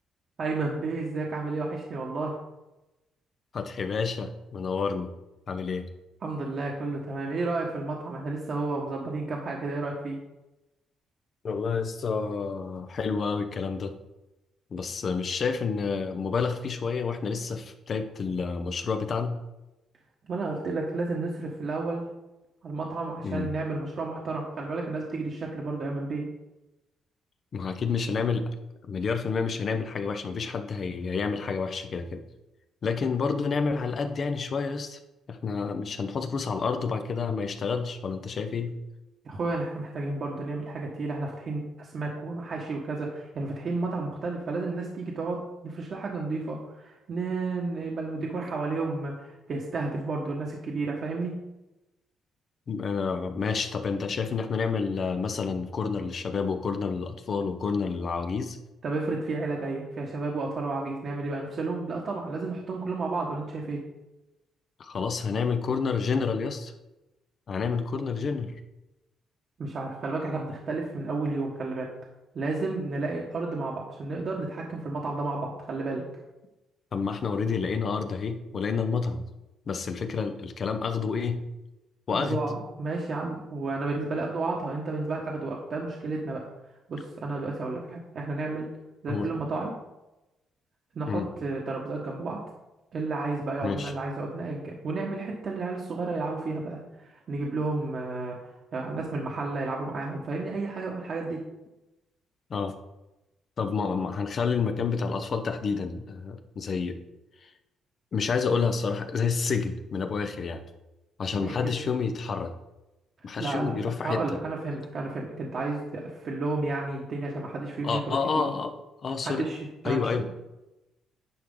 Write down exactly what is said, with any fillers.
أيمن إيه إزيك عامل إيه وحشني والله. فتحي باشا منورني. عامل ايه؟ الحمد لله كله تمام. إيه رأيك في المطعم؟ إحنا لسه هو مظبطين كام حاجة كده، إيه رأيك فيه؟ والله لسه حلو قوي الكلام ده. بس مش شايف ان مبالغ فيه شوية واحنا لسه في بداية المشروع بتاعنا؟ ما أنا قلت لك لازم نصرف في الأول على المطعم عشان امم نعمل مشروع محترم. خلي بالك الناس بتيجي الشكل برضه يا أيمن بيه. ما هو اكيد مش هنعمل مليار في المية، مش هنعمل حاجة وحشة، مفيش حد هي... هيعمل حاجة وحشة كده كده. لكن برضه نعمل على قد يعني شوية لسه. احنا مش هنحط فلوس على الأرض وبعد كده ما يشتغلش، ولا انت شايف ايه؟ يا أخويا إحنا محتاجين برضه نعمل حاجة تقيلة. إحنا فاتحين أسماك ومحاشي وكذا، يعني فاتحين مطعم مختلف، فلازم الناس تيجي تقعد نفرش لها حاجة نضيفة. ن... ن- يبقى الديكور حواليهم يستهدف برضه الناس الكبيرة، فاهمني؟ آه ماشي. طب انت شايف ان احنا نعمل آه، مثلا كورنر للشباب وكورنر للأطفال وكورنر للعواجيز؟ طب افرض في عيلة جاية فيها شباب وأطفال وعجيز، نعمل إيه بقى؟ نفصلهم؟ لا طبعا لازم نحطهم كلهم مع بعض، ولا أنت شايف إيه؟ خلاص هنعمل كورنر جنرال يا اسطى. هنعمل كورنر جنرال. مش عارف، خلي بالك احنا بنختلف من أول يوم. خلي بالك لازم نلاقي أرض مع بعض عشان نقدر نتحكم في المطعم ده مع بعض، خلي بالك. طب ما احنا اوريدي لقينا ارض اهي ولقينا المطعم. بس الفكره الكلام اخده ايه واخد. أخده ماشي يا عم، وأنا بالنسبة لي أخده وعطا، أنت بالنسبة لك أخده وعطا، ده مشكلتنا بقى. بص أنا دلوقتي أقول لك حاجة، احنا نعمل زي كل قول. المطاعم، نحط امم ترابيزات جنب بعض. اللي عايز بقى يقعد هنا، اللي ماشي. عايز يقعد هنا، أيا كان. ونعمل حتة اللي العيال الصغيرة يلعبوا فيها بقى. نجيب لهم آه، آه، ناس من المحلة يلعبوا معاهم، فاهمني؟ أي حاجة من الحاجات دي. اه. طب ما ما هنخلي المكان بتاع الاطفال تحديدا آه، زي، مش عايز اقولها الصراحه، زي السجن من ابو اخر يعني، عشان محدش فيهم يتحرك، محدش لا فيهم لا يروح في هقول لك، حته. انا فهمتك انا فهمتك انت عايز تقفل لهم يعني الدنيا عشان ما حدش فيهم اه اه يخرج اه يجي. اه اه سوري. محدش ايوه محدش ايوه.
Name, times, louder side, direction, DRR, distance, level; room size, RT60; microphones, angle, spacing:
voice 1, 0.4-2.3 6.2-10.2 20.2-22.1 22.6-26.3 39.2-45.4 45.6-51.3 58.8-63.8 69.6-71.9 72.3-76.0 82.1-86.4 86.9-88.7 89.0-89.7 90.9-92.4 92.9-101.4 111.3-111.7 113.2-118.5 119.2-120.2, right 3 dB, 55° right, -2 dB, 1.3 m, -32 dB
voice 2, 3.5-5.1 5.5-5.9 11.4-14.0 14.7-19.4 23.2-23.5 27.5-28.5 28.9-32.2 32.8-35.0 35.3-38.8 52.7-58.6 64.8-66.7 67.5-68.6 76.9-79.3 79.7-81.4 82.1-82.4 89.1-89.3 91.1-91.2 93.6-93.9 102.5-102.7 103.6-107.0 107.4-107.5 108.1-110.6 111.2-112.5 113.2-114.2 117.8-118.7 119.0-119.5 119.8-120.2, left 5 dB, 50° left, 8 dB, 0.8 m, -29 dB
10.0 x 4.7 x 3.8 m, 0.98 s
cardioid pair, 90°, 0 cm